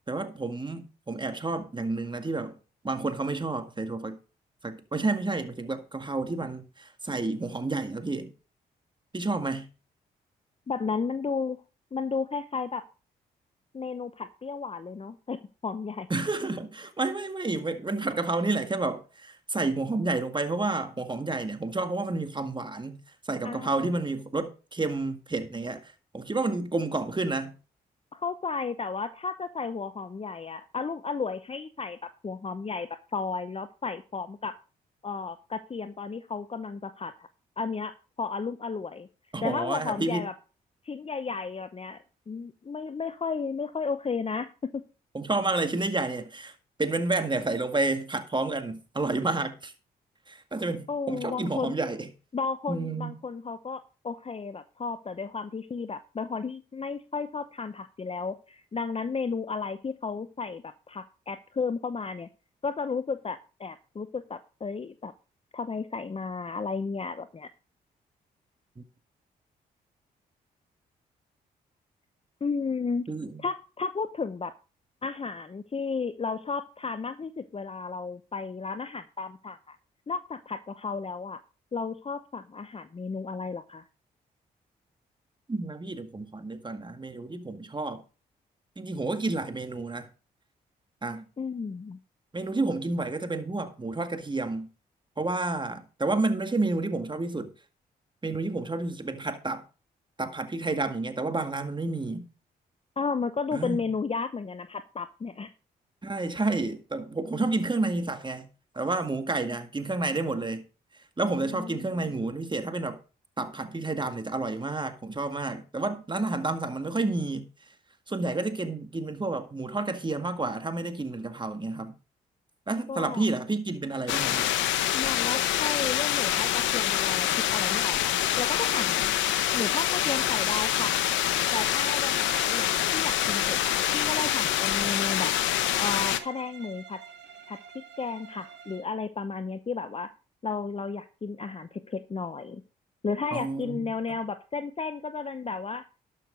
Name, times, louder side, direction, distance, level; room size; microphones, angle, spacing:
voice 1, 0.1-2.5 2.8-4.2 4.6-8.3 9.1-9.7 16.1-23.0 23.3-27.5 39.3-40.2 45.1-46.5 46.8-49.7 50.3-52.1 52.7-53.1 68.8-68.9 73.1-73.4 85.5-88.0 88.8-90.1 91.0-91.2 92.3-94.7 95.2-97.5 98.2-99.6 100.2-102.3 103.5-103.8 106.0-108.5 108.7-110.6 111.2-113.0 113.4-117.5 118.1-122.0 122.7-124.6 143.3-144.2, right 3 dB, 25° right, 1.9 m, -30 dB
voice 2, 10.7-11.6 11.9-12.8 13.7-16.1 23.4-23.9 28.1-34.5 35.0-37.3 37.6-37.9 38.2-39.1 39.4-40.3 40.8-44.8 50.9-51.8 52.3-62.3 62.6-65.1 65.5-67.5 72.4-73.0 73.4-74.5 75.0-79.8 80.1-81.4 81.7-83.8 91.4-92.0 103.0-105.5 111.3-112.1 122.9-123.3 124.9-129.0 129.5-130.9 131.5-135.3 135.8-137.0 137.5-140.1 140.4-142.6 143.0-145.8, left 5 dB, 30° left, 0.8 m, -33 dB
sound 1, 124.1-136.2, left 12 dB, 85° left, 0.8 m, -26 dB
Bowed string instrument, 132.1-138.9, right 7 dB, 70° right, 2.0 m, -47 dB
12.0 x 6.5 x 5.2 m
supercardioid pair, 50°, 19 cm